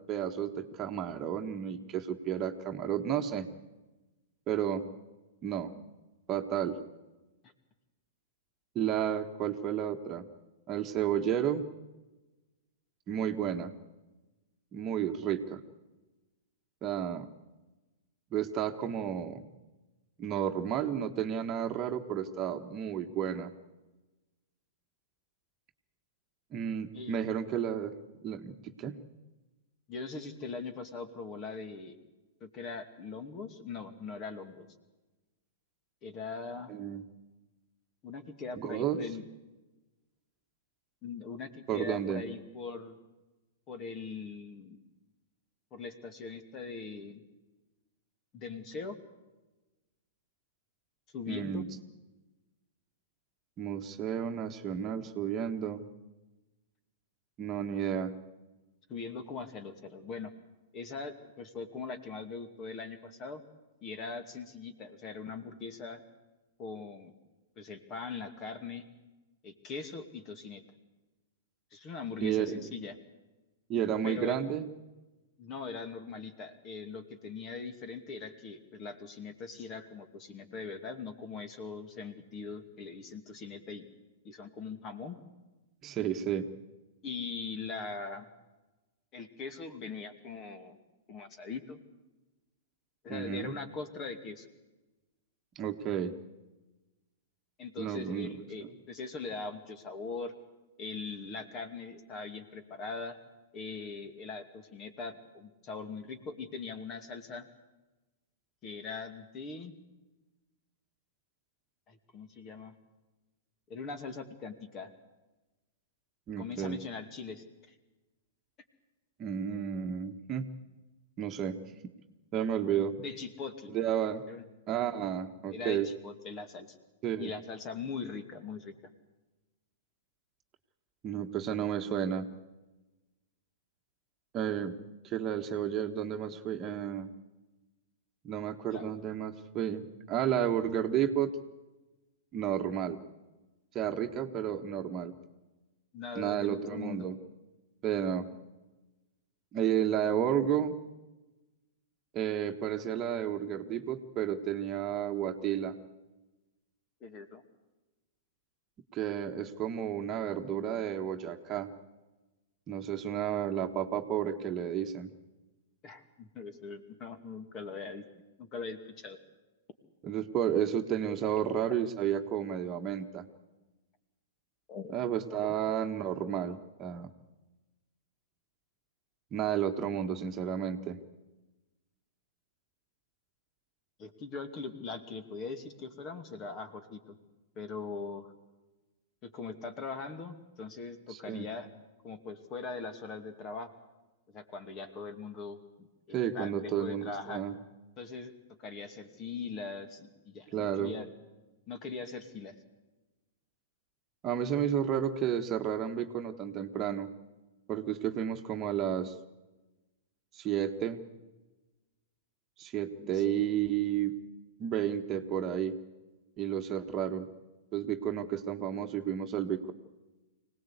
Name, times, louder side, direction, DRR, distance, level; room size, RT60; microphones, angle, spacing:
voice 1, 0.1-3.5 4.5-4.8 5.4-5.7 6.3-6.8 8.7-10.2 10.7-11.7 13.1-13.7 14.7-15.6 16.8-17.3 18.3-19.4 20.2-23.5 26.5-27.9 28.2-29.0 36.7-37.0 38.6-39.0 41.7-42.2 51.3-51.6 53.6-55.8 57.4-58.1 72.2-72.7 73.7-74.6 85.8-86.4 93.1-93.5 95.5-96.1 97.8-98.3 98.6-98.7 116.3-116.8 119.2-120.5 121.2-121.6 122.3-123.0 123.7-124.2 124.7-125.9 127.0-127.3 131.0-132.3 134.3-134.7 135.0-137.1 138.2-141.4 142.3-143.0 143.7-145.1 146.1-147.2 147.8-148.3 149.5-150.8 152.1-155.8 158.9-161.7 162.7-165.1 170.0-173.3 174.9-177.1 179.3-181.0 191.1-191.5 196.1-197.5 200.5-200.9 204.2-207.1 207.7-209.1 210.3-211.0 212.6-214.1 214.6-215.7 216.4-217.3 217.7-219.7, right 9 dB, 30° right, 5 dB, 1.5 m, -32 dB
voice 2, 26.9-27.4 29.9-32.0 32.4-34.7 36.0-36.7 38.0-39.3 41.0-43.0 43.7-44.8 45.7-47.2 48.3-49.0 51.1-51.7 58.9-60.3 60.7-63.4 63.8-66.0 66.6-67.1 67.6-68.9 69.4-70.6 71.7-73.0 74.0-74.4 75.4-83.9 84.2-85.2 87.0-88.3 89.1-90.8 91.1-91.8 93.0-94.5 97.6-100.3 100.8-103.2 103.5-107.5 108.6-109.7 111.9-112.7 113.7-114.9 116.4-117.7 123.0-123.8 124.3-124.4 125.5-126.8 127.2-128.7 138.7-139.0 145.9-147.1 157.0-157.4 165.8-168.0 168.4-169.2 174.7-174.9 184.0-187.2 187.6-188.3 189.2-191.7 192.0-193.7 194.3-195.9 196.3-197.4 198.0-198.3 198.6-201.1 201.7-202.6 213.0-213.4, left 4 dB, 30° left, 9 dB, 2.4 m, -41 dB
25.0 x 18.0 x 8.2 m, 1.1 s
figure-of-eight pair, 105°, 0 cm